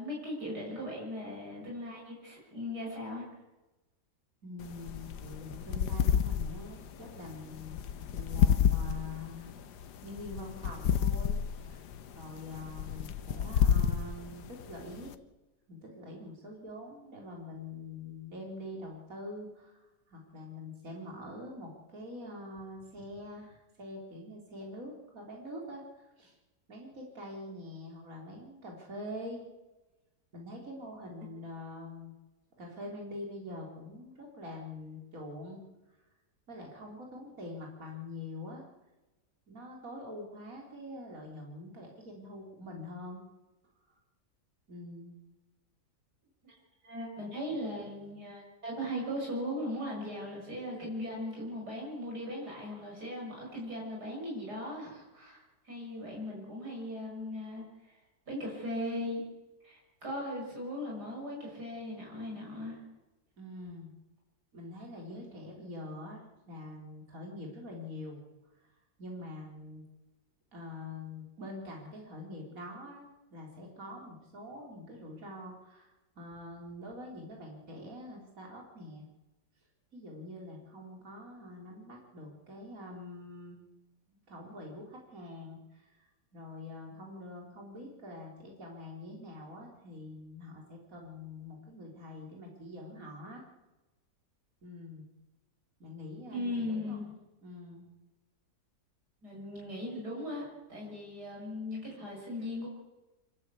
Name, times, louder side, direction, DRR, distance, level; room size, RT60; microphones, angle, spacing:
voice 1, 0.0-3.2 46.4-46.5 46.8-57.9 58.3-59.2 59.6-62.8 96.3-97.1 99.2-102.7, left 1 dB, 80° right, -2 dB, 7.1 m, -38 dB
voice 2, 4.4-9.6 10.0-11.9 12.2-15.1 15.7-26.4 26.7-29.4 30.3-32.1 32.6-35.6 36.5-38.7 39.5-43.2 44.7-45.2 63.4-63.9 64.5-68.2 68.6-69.8 70.5-79.1 79.9-83.6 84.1-93.4 94.6-95.1 95.8-97.1 97.4-97.9, left 1 dB, 55° right, 0 dB, 4.1 m, -45 dB
sound 1, 4.6-15.1, left 8 dB, 85° left, 1.5 m, -30 dB
25.5 x 12.5 x 8.3 m, 1.1 s
omnidirectional pair, 1.7 m